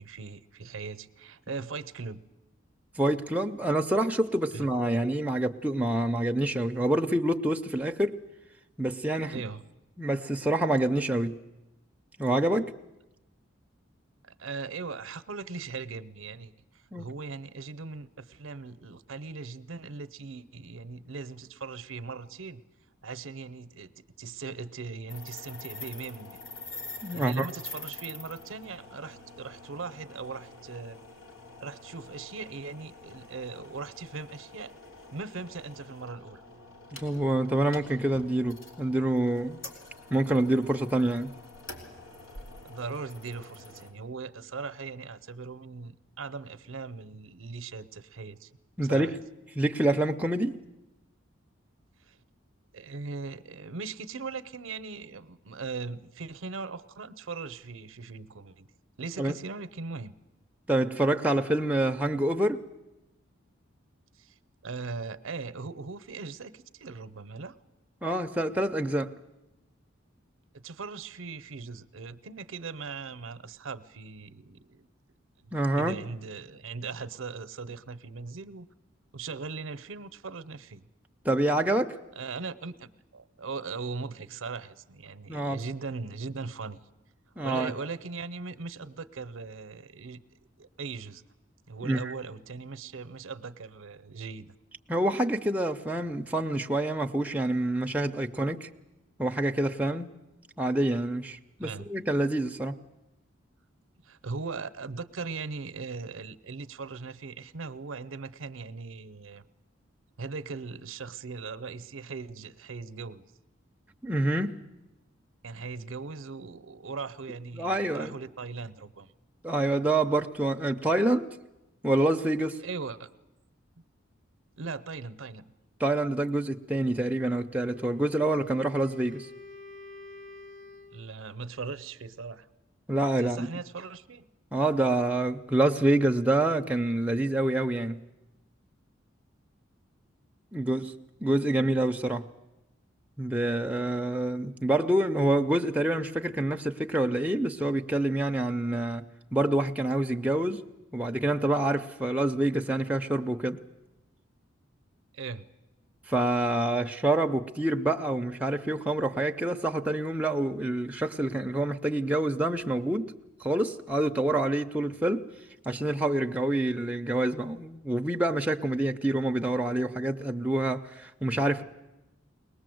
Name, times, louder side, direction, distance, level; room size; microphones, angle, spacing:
voice 1, 0.0-2.2 4.5-4.7 9.3-9.6 14.2-16.5 17.0-22.6 23.0-23.9 24.2-26.4 27.1-31.0 31.6-34.7 35.1-36.4 42.6-48.5 48.8-49.2 52.1-52.2 52.7-58.7 59.0-60.1 64.2-64.3 64.6-67.6 70.5-74.9 75.4-75.5 75.8-78.7 79.1-80.8 82.2-86.8 87.4-90.2 90.6-91.2 91.7-94.5 101.6-101.9 104.0-109.4 110.2-113.3 115.4-119.1 122.6-123.1 124.6-125.4 130.9-132.5 133.2-134.3 155.1-155.5, right 4 dB, 85° right, 0.7 m, -39 dB
voice 2, 3.0-8.2 8.8-9.4 10.0-11.4 12.2-12.7 16.9-17.1 27.0-27.5 37.0-39.6 40.1-41.3 48.8-49.2 49.6-50.6 59.2-59.3 60.7-62.6 68.0-69.1 75.5-76.0 81.2-81.9 85.3-85.6 87.4-87.7 91.8-92.1 94.9-98.7 99.2-100.1 100.6-102.8 114.0-114.6 117.5-118.1 119.4-121.3 121.8-122.6 125.8-129.3 132.9-133.5 134.5-138.0 140.5-142.2 143.2-149.0 149.3-150.6 150.9-153.6 156.1-163.1 163.4-165.3 165.7-171.6, right 1 dB, 10° right, 0.7 m, -27 dB
sound 1, 25.1-43.9, left 2 dB, 80° left, 3.3 m, -46 dB
Wind instrument woodwind instrument, 127.6-131.1, left 3 dB, 50° left, 1.7 m, -48 dB
22.5 x 19.5 x 7.8 m
head